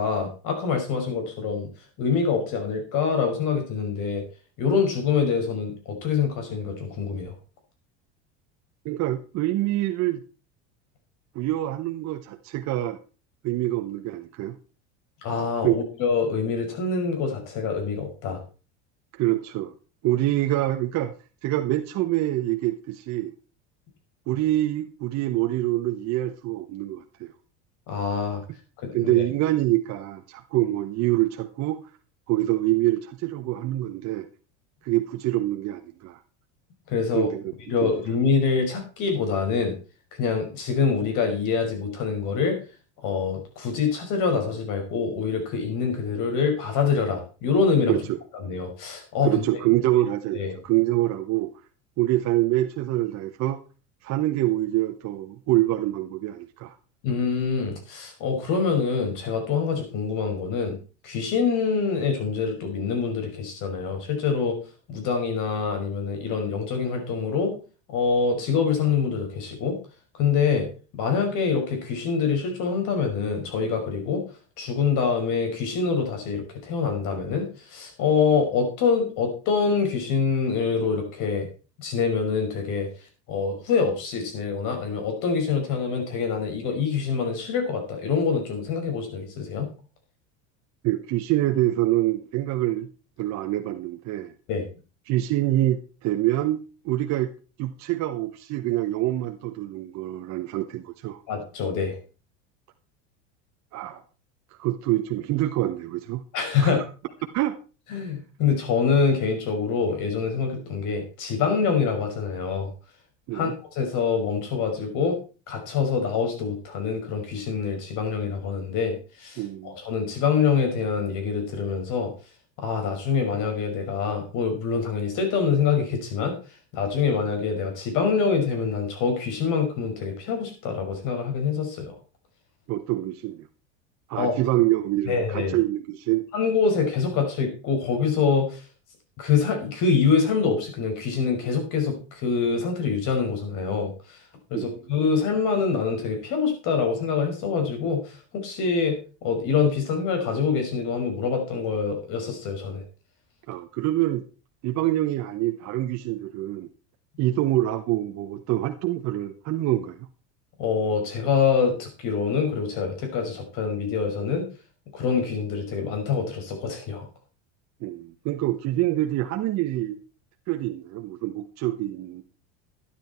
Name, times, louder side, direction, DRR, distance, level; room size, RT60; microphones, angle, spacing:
voice 1, 0.0-1.7 2.0-4.2 4.6-7.3 15.2-18.4 27.9-28.4 28.8-29.1 36.9-37.3 37.7-39.7 40.2-42.6 43.0-48.0 48.4-49.4 50.3-50.6 57.0-60.8 61.0-64.6 64.9-67.5 67.9-69.8 70.2-70.7 70.9-74.2 74.6-81.5 81.8-82.9 83.3-89.7 94.5-94.7 101.3-102.0 106.3-106.8 107.9-112.7 113.3-115.2 115.5-122.1 122.6-126.3 126.7-131.9 134.1-134.4 135.1-135.5 136.3-138.6 139.2-144.2 144.5-148.9 149.2-152.8 160.6-164.5 164.9-167.1, left 5 dB, 55° left, 5 dB, 5.7 m, -25 dB
voice 2, 8.8-10.2 11.3-13.0 13.4-14.6 15.6-15.8 19.1-19.7 20.0-21.1 21.4-23.3 24.3-27.3 28.9-31.8 32.3-34.3 34.8-36.2 37.1-37.5 37.8-37.9 47.9-48.2 49.2-51.5 52.0-53.6 54.0-56.7 90.8-92.9 93.2-94.3 95.1-97.3 97.6-101.2 103.7-104.0 104.5-106.2 106.6-106.8 107.3-107.6 113.3-113.5 119.4-119.8 132.7-133.5 134.1-136.3 144.5-144.8 153.5-154.2 154.6-156.7 157.2-160.1 167.8-170.0 170.5-172.2, right 15 dB, 50° right, 6 dB, 1.1 m, -25 dB
12.0 x 10.5 x 4.4 m, 0.35 s
supercardioid pair, 110°, 36 cm